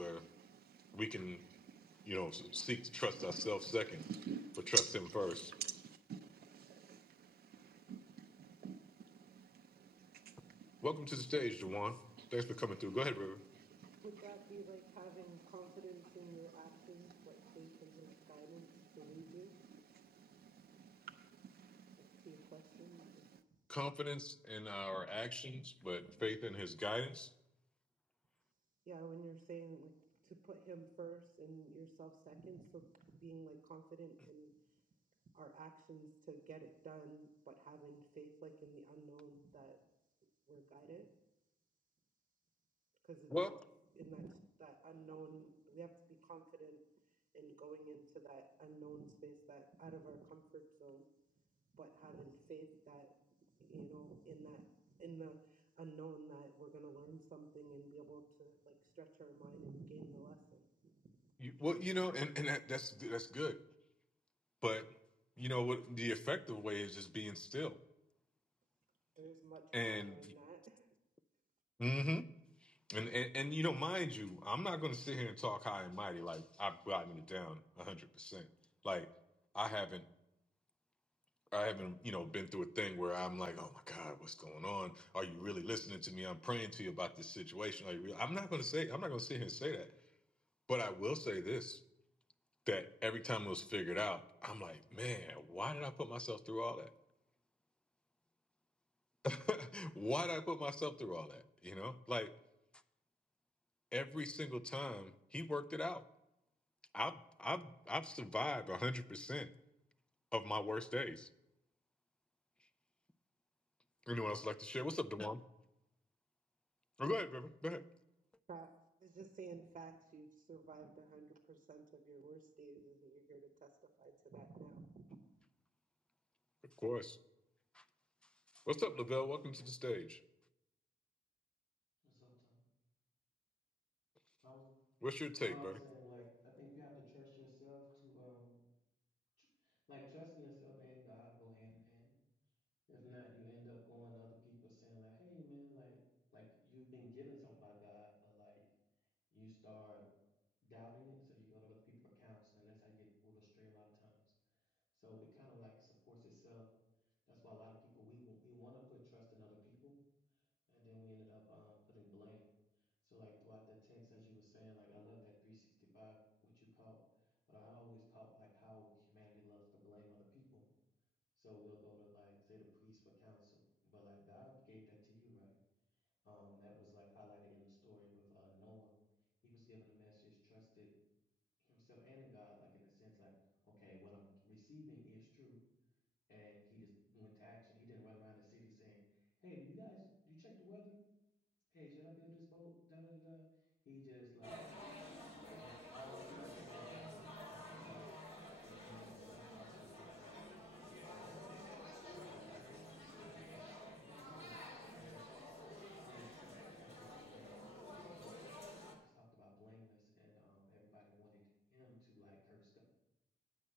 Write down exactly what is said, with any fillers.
where we can, you know, seek to trust ourselves second, but trust him first. Welcome to the stage, Jawan. Thanks for coming through. Go ahead, River. Would that be like having confidence in your actions, like faith in his guidance to lead you? That's your question. Confidence in our actions, but faith in his guidance? Yeah, when you're saying to put him first and yourself second, so being like confident in our actions to get it done, but having faith like in the unknown that we're guided. Because well, in that that unknown, we have to be confident in going into that unknown space, that out of our comfort zone, but having faith that, you know, in that in the unknown that we're going to learn something and be able to like stretch our mind and gain the lesson. You, well, you know, and, and that, that's that's good, but you know what? The effective way is just being still. There's much and that. Mm-hmm. And, and and you know, mind you, I'm not going to sit here and talk high and mighty like I've gotten it down one hundred percent. Like I haven't, I haven't, you know, been through a thing where I'm like, oh my God, what's going on? Are you really listening to me? I'm praying to you about this situation. Are you really? I'm not going to say, I'm not going to sit here and say that, but I will say this: that every time it was figured out, I'm like, man, why did I put myself through all that? Why did I put myself through all that? You know, like. Every single time he worked it out. I've I've I've survived a hundred percent of my worst days. Anyone else like to share? What's up, Dewan? Oh, go ahead, River. Go ahead. I was just saying facts. You've survived a hundred percent of your worst days, and you're here to testify to that now. Of course. What's up, Lavelle? Welcome to the stage. What's your take, buddy? Saying, like, I think you have to trust yourself to, um, like, trusting yourself and God go hand in hand. If not, you end up going to other people saying, like, hey, man, like, like you've been given something by God, but, like, you start doubting it, so you go to other people for counsel, and that's how you get pulled astray a lot of times. So it kind of, like, supports itself. That's why a lot of people, we, we want to put trust in other people, and then we ended up um, putting blame. So like throughout that text, as you were saying, like I love that three sixty-five, what you caught, but I always caught like how humanity loves to blame other people. So we'll go to like, say the priest for counsel, but like God gave that to you, right? Um, that was like highlighted in the story with uh, Noah. He was given a message, trusted himself and in God, like in a sense, like, okay, what I'm receiving is true. And he just went to action. He didn't run around the city saying, hey, do you guys, do you check the weather? Hey, should I build this boat? Da da da da. He just like all the trust in God. Talked about blameless, and um, everybody wanted him to like curse God.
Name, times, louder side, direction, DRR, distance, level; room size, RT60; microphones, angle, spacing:
voice 1, 0.0-10.9 11.8-23.4, right 8 dB, 60° right, 7 dB, 0.5 m, -50 dB
voice 2, 0.9-1.4 2.1-4.0 4.7-4.8 5.3-5.5 10.8-12.0 12.3-13.4 23.7-27.3 43.3-43.5 61.4-63.6 64.6-64.9 65.4-67.8 69.7-70.2 71.8-72.3 72.6-78.5 78.8-79.1 79.5-80.0 81.5-89.9 90.7-91.8 92.7-96.9 99.2-102.3 103.9-106.0 106.9-109.5 110.3-111.3 114.1-115.4 117.0-117.8 126.8-127.2 127.8-127.9 128.7-130.2 135.0-135.7, left 1 dB, 5° left, 13 dB, 0.3 m, -41 dB
voice 3, 14.0-18.7 19.0-19.5 22.2-23.2 24.9-25.0 26.0-26.2 28.9-29.9 30.2-34.5 35.3-39.8 40.2-41.1 43.0-43.5 43.9-46.8 47.1-51.0 51.7-53.1 53.6-61.3 69.2-70.9 118.5-118.7 119.0-123.7 124.0-125.3, right 4 dB, 40° right, 3 dB, 0.8 m, -54 dB
voice 4, 132.0-132.7 134.4-134.6 135.4-138.6 139.4-142.2 142.9-146.0 146.3-148.6 149.3-150.1 150.6-154.3 154.9-156.7 157.3-160.0 160.3-160.4 160.7-170.7 171.4-175.5 176.2-178.9 179.4-180.9 181.6-183.3 183.6-185.6 186.3-191.0 191.7-194.7 195.5-198.1 198.6-205.4 206.0-208.4 209.0-211.4 211.7-212.8, left 1 dB, 65° left, -6 dB, 3.2 m, -60 dB
sound 1, 194.4-209.0, left 1 dB, 35° left, 2.1 m, -53 dB
9.8 x 5.5 x 7.6 m, 0.90 s
wide cardioid pair, 145°, 18 cm